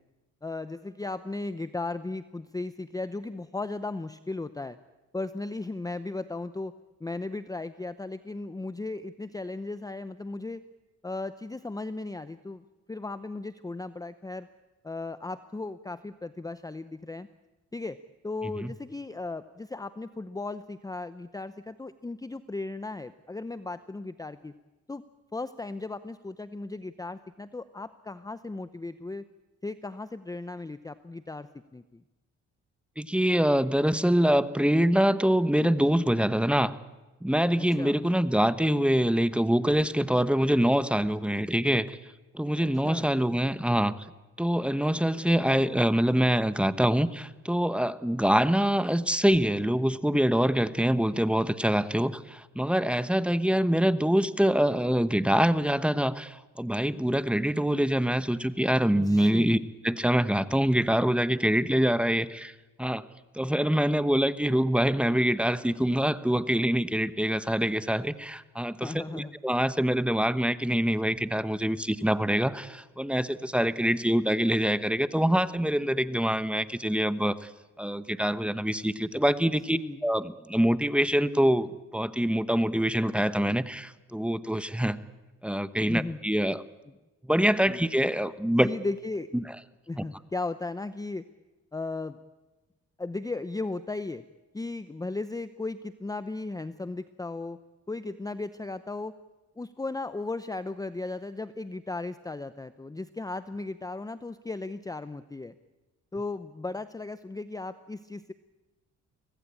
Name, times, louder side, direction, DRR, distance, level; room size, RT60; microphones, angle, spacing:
voice 1, 0.4-4.8 5.1-6.7 7.0-10.6 11.0-14.5 14.8-17.3 17.7-18.0 18.2-24.5 24.9-25.0 25.3-29.3 29.6-32.0 37.6-38.0 42.6-43.1 58.9-59.6 68.8-69.3 79.7-80.0 85.9-86.2 87.7-87.8 88.6-89.3 89.9-91.3 91.7-92.2 93.0-94.2 94.5-97.6 97.9-99.1 99.6-105.5 106.1-108.3, left 3 dB, 10° left, 13 dB, 0.8 m, -36 dB
voice 2, 33.0-36.8 37.2-42.0 42.3-43.9 44.4-59.6 59.8-62.5 62.8-63.0 63.3-77.5 77.8-85.0 85.4-86.6 87.3-88.7 89.3-89.4 90.0-90.1, equal, 5° right, 13 dB, 1.1 m, -25 dB
24.5 x 19.0 x 8.6 m, 1.1 s
cardioid pair, 90°, 30 cm